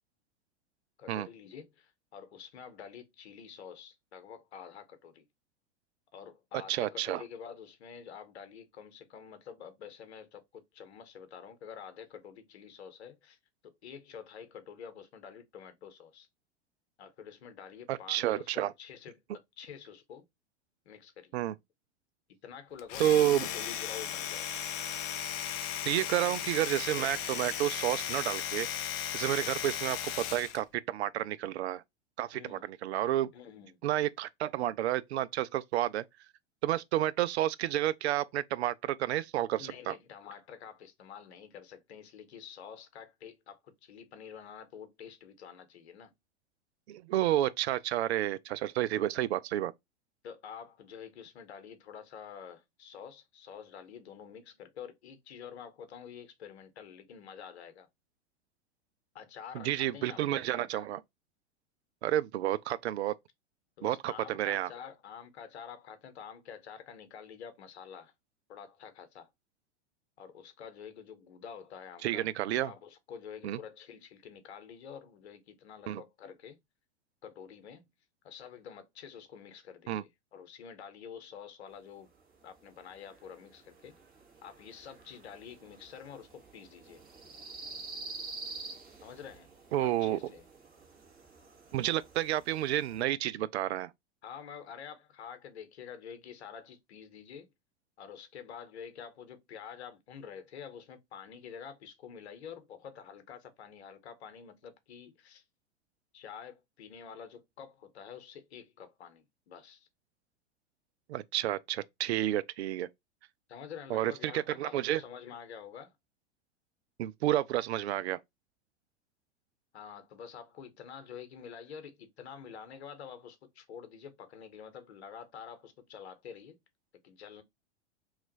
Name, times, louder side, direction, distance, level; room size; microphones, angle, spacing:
voice 1, 1.0-5.3 6.1-13.4 13.6-16.3 17.0-20.2 20.9-21.4 22.4-24.5 25.9-26.3 32.3-32.7 33.3-33.8 39.6-46.1 50.2-57.9 59.1-60.9 63.8-68.1 68.5-69.3 70.2-72.3 72.6-76.6 77.2-77.9 78.2-82.1 82.4-83.9 84.4-87.0 89.0-89.5 90.0-90.5 94.2-97.5 98.0-105.4 106.1-109.9 113.5-115.9 119.7-126.6 127.0-127.4, left 7 dB, 65° left, 0.9 m, -48 dB
voice 2, 6.7-7.2 17.9-18.7 21.3-21.6 23.0-23.5 25.8-28.7 29.1-31.8 32.2-33.3 33.8-36.0 36.6-39.9 46.9-49.7 59.5-61.0 62.0-63.1 63.8-64.7 72.0-72.7 73.4-73.6 75.9-76.0 79.9-80.0 89.7-90.2 91.7-93.9 111.1-112.9 113.9-115.0 117.0-118.2, right 13 dB, 70° right, 0.5 m, -30 dB
Domestic sounds home sounds, 22.8-30.6, left 10 dB, 45° left, 0.6 m, -36 dB
sound 1, 82.2-93.0, right 3 dB, 25° right, 1.4 m, -48 dB
3.0 x 2.4 x 3.9 m
hypercardioid pair, 100°, 35 cm